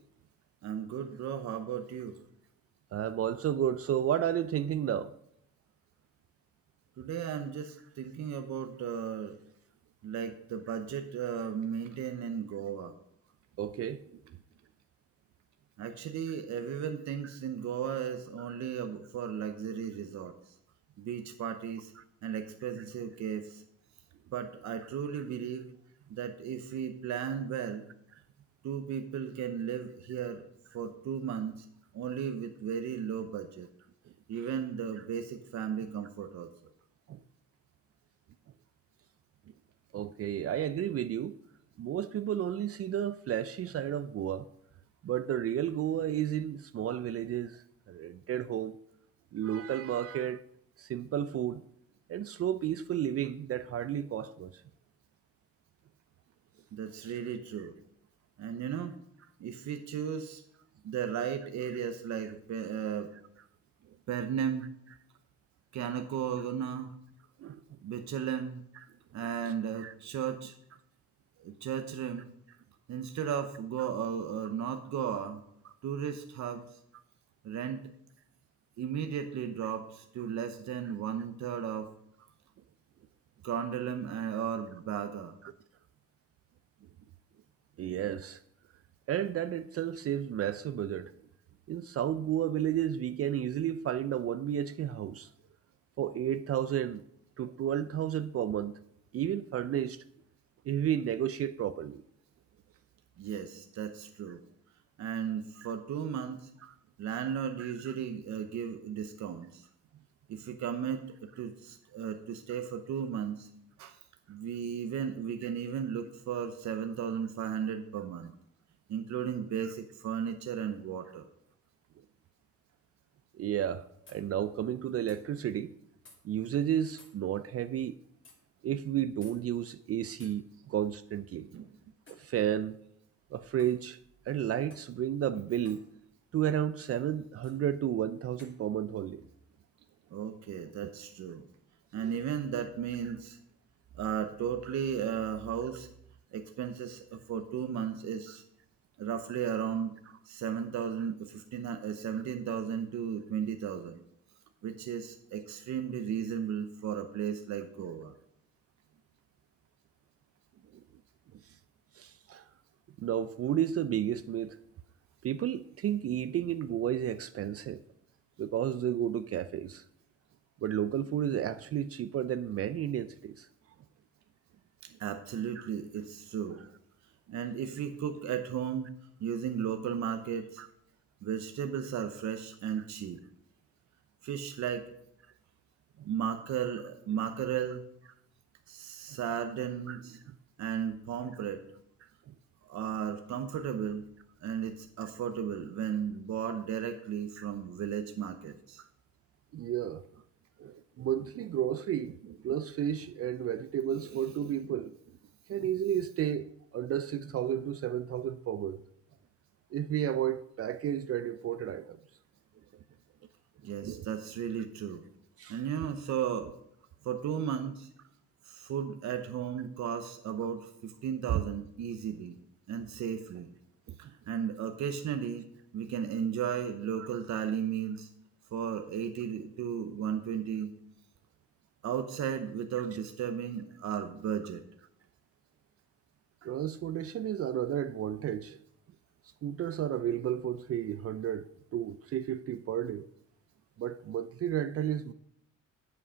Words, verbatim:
I'm good, bro. How about you? I'm also good. So, what are you thinking now? Today, I'm just thinking about uh, like the budget uh, maintained in Goa. Okay. Actually, everyone thinks in Goa is only ab- for luxury resorts, beach parties, and expensive caves. But I truly believe that if we plan well, two people can live here for two months only with very low budget, even the basic family comfort also. Okay, I agree with you. Most people only see the flashy side of Goa, but the real Goa is in small villages, rented home, local market, simple food, and slow, peaceful living that hardly cost much. That's really true. And you know, if we choose the right areas like Pe- uh, Pernem, Kanakoguna, Bichalam, and uh, Church Churchrim, instead of Go, uh, uh, North Goa, tourist hubs rent immediately drops to less than one third of Gondolam and- or Baga. Yes, and that itself saves massive budget. In South Goa villages, we can easily find a one B H K house for eight thousand to twelve thousand per month, even furnished if we negotiate properly. Yes, that's true. And for two months, landlord usually uh, give discounts. If we commit to uh, to stay for two months, we even we can even look for seven thousand five hundred per month, including basic furniture and water. Yeah, and now coming to the electricity, usage is not heavy if we don't use A C constantly. Fan, a fridge, and lights bring the bill to around seven hundred to one thousand per month only. Okay, that's true. And even that means uh, totally uh, house expenses for two months is roughly around seven thousand, fifteen, uh, seventeen thousand to twenty thousand, which is extremely reasonable for a place like Goa. Now, food is the biggest myth. People think eating in Goa is expensive because they go to cafes, but local food is actually cheaper than many Indian cities. Absolutely, it's true. And if we cook at home using local markets, vegetables are fresh and cheap. Fish like mackerel, mackerel sardines, and pomfret are comfortable and it's affordable when bought directly from village markets. Yeah, monthly grocery plus fish and vegetables for two people can easily stay under six thousand to seven thousand per month if we avoid packaged and imported items. Yes, that's really true. And you know, so for two months, food at home costs about fifteen thousand easily and safely. And occasionally, we can enjoy local thali meals for eighty to one hundred twenty outside without disturbing our budget. Transportation is another advantage. Scooters are available for three hundred to three hundred fifty per day, but monthly rental is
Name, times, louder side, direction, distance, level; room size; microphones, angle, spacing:
voice 1, 0.6-2.2 7.0-9.4 10.0-12.9 15.8-20.3 21.0-21.9 22.2-23.6 24.3-25.7 26.1-27.8 28.6-30.4 30.7-31.6 31.9-33.7 34.3-36.5 56.7-57.7 58.4-59.0 59.4-60.4 60.8-63.1 64.1-64.7 65.7-66.9 67.8-68.6 69.1-70.5 71.4-72.3 72.9-75.4 75.8-76.6 77.4-77.8 78.8-81.9 83.4-85.3 103.2-104.4 105.0-106.5 107.0-109.7 110.3-113.5 113.8-114.0 114.3-118.3 118.9-121.3 131.5-131.7 140.1-141.4 141.9-143.4 143.9-145.9 146.3-148.4 149.0-150.0 150.3-154.0 154.6-158.1 175.0-176.6 177.3-178.9 179.2-180.6 181.2-183.2 184.2-184.9 186.0-187.8 188.7-190.2 190.6-191.6 192.6-194.1 194.4-198.8 213.6-215.0 215.5-216.5 217.0-217.9 218.4-222.4 222.7-223.5 224.0-225.4 225.7-228.1 228.5-230.7 231.8-234.6, right 8 dB, 65° right, 0.9 m, -35 dB
voice 2, 2.9-5.1 13.6-14.2 18.4-18.5 22.0-22.1 37.1-37.2 39.9-41.4 41.8-44.5 45.0-48.8 49.3-50.4 50.8-51.7 52.1-54.6 67.4-67.8 69.7-69.9 87.8-88.4 89.1-91.1 91.7-95.3 96.0-97.0 97.4-98.8 99.1-100.0 100.6-102.0 105.6-105.7 106.6-106.8 107.6-107.9 119.6-119.7 123.3-125.7 126.2-127.9 128.6-131.5 132.1-132.8 133.3-134.0 134.3-135.8 136.3-139.2 142.0-142.1 160.7-160.8 161.3-161.6 161.9-162.5 163.0-164.6 165.2-167.8 168.4-169.8 170.6-173.5 175.6-175.7 176.5-176.6 180.6-180.7 186.0-186.1 189.9-190.0 190.3-190.4 192.3-192.4 197.4-197.5 198.8-198.9 199.5-200.0 200.6-205.0 205.5-208.8 209.7-212.0 213.8-214.1 215.4-215.6 221.3-221.4 223.9-224.1 227.0-227.1 236.4-238.6 239.4-243.1 243.8-245.1, right 10 dB, 50° right, 0.5 m, -32 dB
sound 1, 124.1-124.2 125.1-125.2 126.0-126.2 127.0-127.2 128.2-128.4 129.2-129.4 130.2-130.4 132.1-132.3 133.6-133.8 134.7-134.9 135.6-135.8 137.4-137.6 138.4-138.6, left 3 dB, 40° left, 2.8 m, -55 dB
8.3 x 7.5 x 5.6 m
cardioid pair, 90°, 30 cm